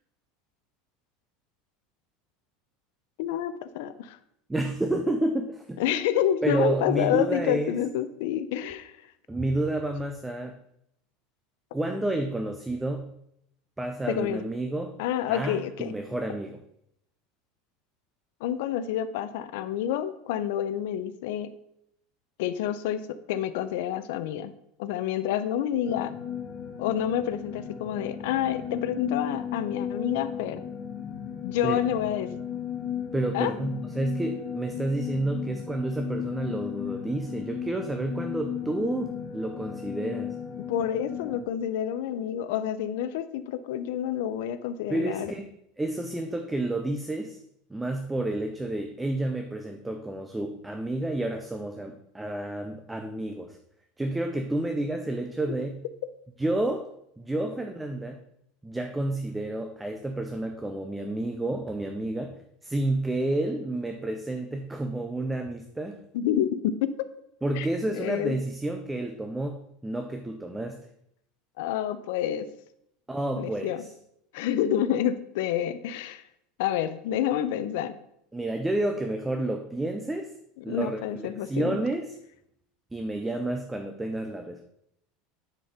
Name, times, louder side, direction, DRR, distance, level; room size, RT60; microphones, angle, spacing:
voice 1, 3.2-4.2 5.8-9.0 14.1-14.4 15.0-15.9 18.4-21.5 22.4-24.5 24.8-26.1 26.8-30.6 31.4-32.3 33.3-33.5 40.7-45.3 66.1-66.9 67.6-67.7 67.9-68.4 71.6-72.5 73.4-73.8 74.3-76.2 76.6-77.9 80.6-81.8, left 10 dB, 70° left, 12 dB, 0.7 m, -28 dB
voice 2, 4.5-5.8 6.4-7.8 9.3-10.5 11.7-13.1 13.8-15.0 15.3-16.6 31.6-31.8 33.1-40.3 44.9-45.5 45.8-47.4 47.7-53.6 54.0-55.8 56.4-56.9 57.2-58.2 58.6-62.4 62.6-66.0 67.4-70.9 73.1-73.8 78.3-80.3 80.6-82.2 82.9-84.6, right 2 dB, 5° right, 5 dB, 0.5 m, -30 dB
sound 1, 25.8-41.4, left 8 dB, 30° left, 1.7 m, -35 dB
9.8 x 4.5 x 5.0 m, 0.76 s
supercardioid pair, 165°, 0 cm